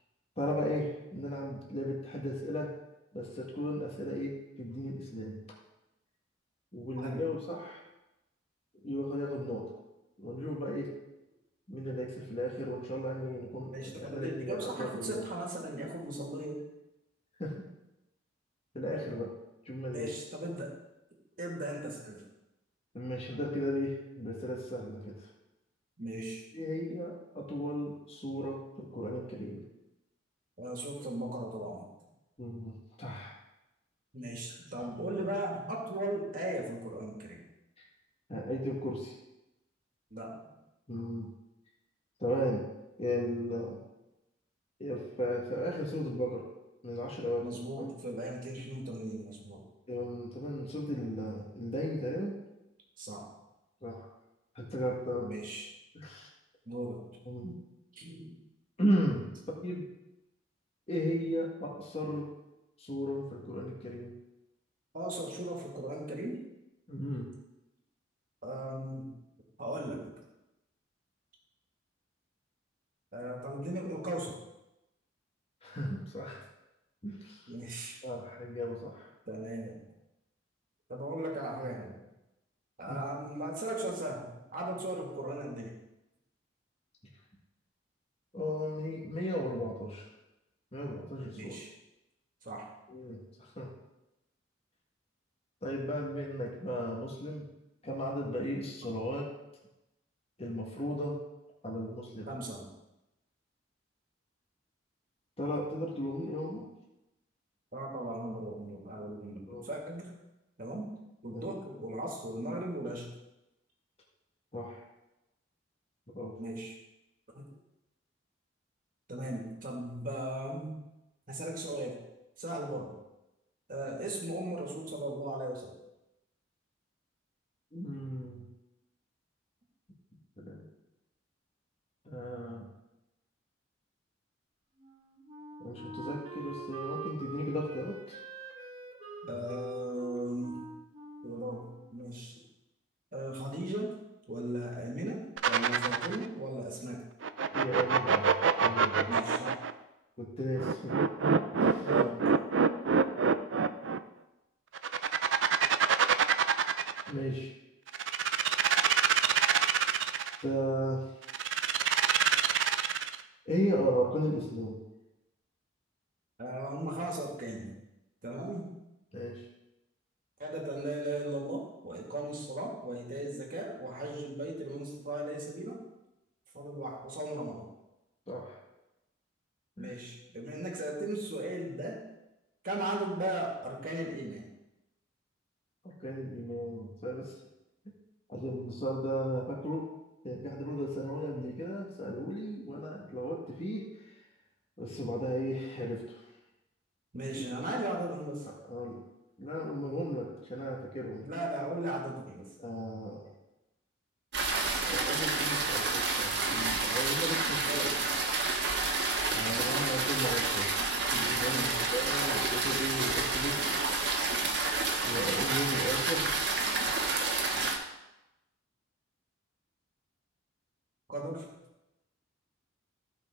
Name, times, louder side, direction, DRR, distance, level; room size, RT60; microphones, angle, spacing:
voice 1, 0.4-2.7 3.1-5.4 6.7-7.8 8.8-9.6 10.2-10.9 11.7-15.3 17.4-17.6 18.7-19.3 19.7-20.1 22.9-25.1 26.5-29.6 32.4-33.4 35.1-35.3 37.8-37.9 38.3-39.1 40.9-41.3 42.2-42.6 43.0-43.8 44.8-46.5 46.8-47.9 49.9-52.4 53.8-54.1 54.6-55.3 55.9-56.3 57.3-57.5 58.8-59.8 60.9-62.3 62.8-64.1 66.9-67.3 75.6-76.4 77.0-77.5 78.0-79.1 82.9-83.0 88.3-90.0 90.7-91.6 92.9-93.7 95.6-97.4 97.8-99.3 100.4-101.1 101.6-102.3 105.4-106.7 109.5-109.7 111.3-111.5 114.5-114.8 116.1-116.3 127.7-128.5 130.4-130.7 132.1-132.7 135.6-138.2 139.2-139.4 147.5-148.3 148.6-149.1 150.2-151.0 151.5-151.9 157.1-157.5 160.4-161.0 163.5-164.8 169.1-169.4 178.3-178.6 179.8-180.0 185.8-187.3 188.3-189.9 190.2-193.9 194.8-196.2 197.3-197.5 198.4-199.0 199.4-201.2 202.6-203.3 204.8-207.9 209.3-210.7 211.1-213.6 215.0-216.3, equal, 35° left, -2 dB, 1.8 m, -35 dB
voice 2, 7.0-7.3 13.6-16.6 19.9-20.7 21.4-22.2 26.0-26.4 30.6-31.9 34.1-37.4 40.1-40.4 47.4-49.6 53.0-53.3 55.2-55.7 56.7-57.1 58.0-58.3 64.9-66.4 68.4-69.1 69.6-70.2 73.1-74.4 77.5-78.0 79.3-79.8 80.9-81.9 82.8-85.7 91.2-91.7 92.4-92.7 102.3-102.7 107.7-110.1 110.6-110.9 111.2-113.1 116.4-116.8 117.3-117.4 119.1-120.8 121.3-122.0 122.4-122.9 123.7-125.7 139.3-140.7 141.2-142.3 143.1-144.0 144.3-147.0 149.1-149.6 151.8-152.2 166.4-167.7 168.2-168.7 170.4-175.8 176.5-177.7 179.8-182.0 182.6-184.5 197.1-198.5 201.2-202.5 207.5-207.9 211.5-211.9 221.1-221.5, right 1 dB, 50° right, 0 dB, 2.1 m, -37 dB
Wind instrument woodwind instrument, 134.8-142.3, right 4 dB, 30° right, 1.5 m, -45 dB
sound 1, 145.4-146.3 147.2-149.7 150.6-154.0 154.7-157.1 157.9-160.4 161.3-163.2, right 7 dB, 85° right, 0.5 m, -26 dB
sound 2, 204.3-217.8, right 3 dB, 65° right, 1.4 m, -30 dB
15.0 x 5.6 x 3.8 m, 0.95 s
head